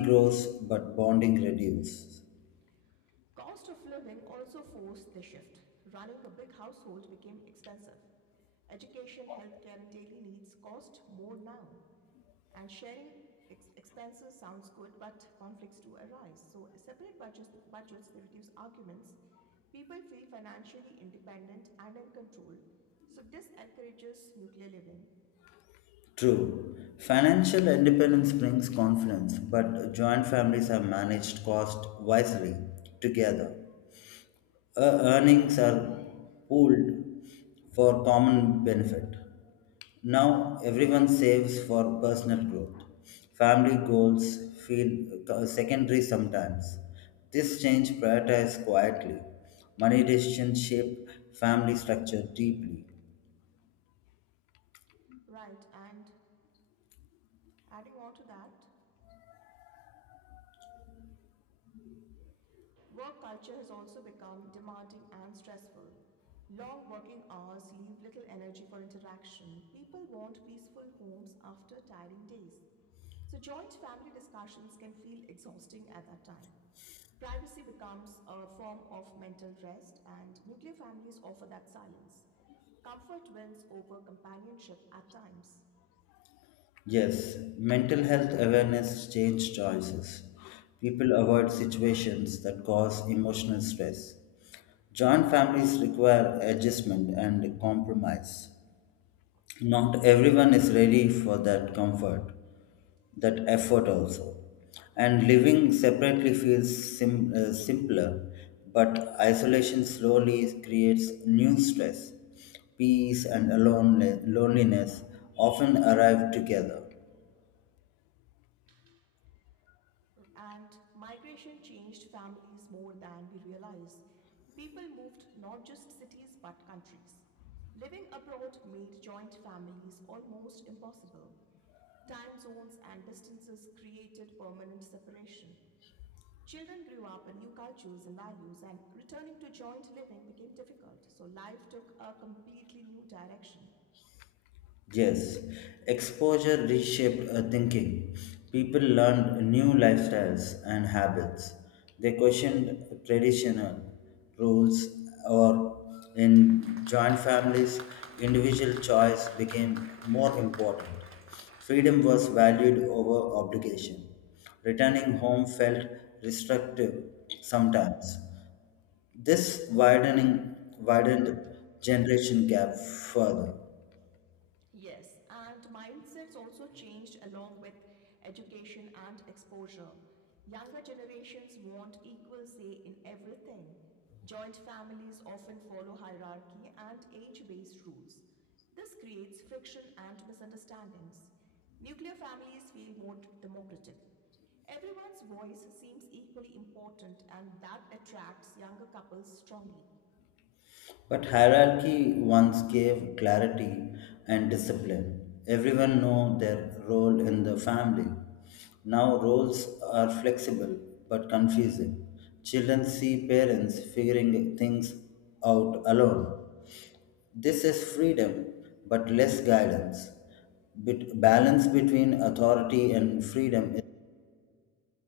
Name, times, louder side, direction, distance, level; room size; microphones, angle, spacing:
voice 1, 0.0-2.0 26.2-32.7 33.0-33.7 34.1-34.2 34.8-37.2 37.7-39.3 40.0-46.8 47.3-49.3 49.8-52.8 55.1-55.2 60.6-60.8 61.9-62.0 86.9-94.1 94.9-98.5 99.6-102.3 103.2-104.4 104.7-112.1 112.8-115.1 115.4-116.9 144.9-151.6 152.0-153.9 154.4-161.1 161.3-164.1 164.6-168.4 169.1-171.6 171.8-173.7 200.8-208.2 208.6-212.0 212.5-215.0 215.4-216.9 217.3-220.1 220.7-223.8, left 19 dB, 85° left, 0.5 m, -26 dB
voice 2, 3.4-8.0 8.7-11.8 12.5-13.1 14.0-19.1 19.7-22.6 23.1-25.1 55.3-56.1 57.7-58.5 62.8-65.9 66.5-72.6 73.3-76.5 77.2-82.2 82.8-85.6 118.7-119.1 120.2-124.2 124.6-127.2 127.7-131.3 132.1-135.6 136.5-143.7 167.7-167.9 174.7-180.0 180.5-183.8 184.2-188.2 188.7-191.2 191.8-193.9 194.7-199.8, right 4 dB, 70° right, 2.1 m, -50 dB
Applause, 156.3-162.8, right 3 dB, 40° right, 1.7 m, -48 dB
25.0 x 15.5 x 8.7 m
supercardioid pair, 70°, 34 cm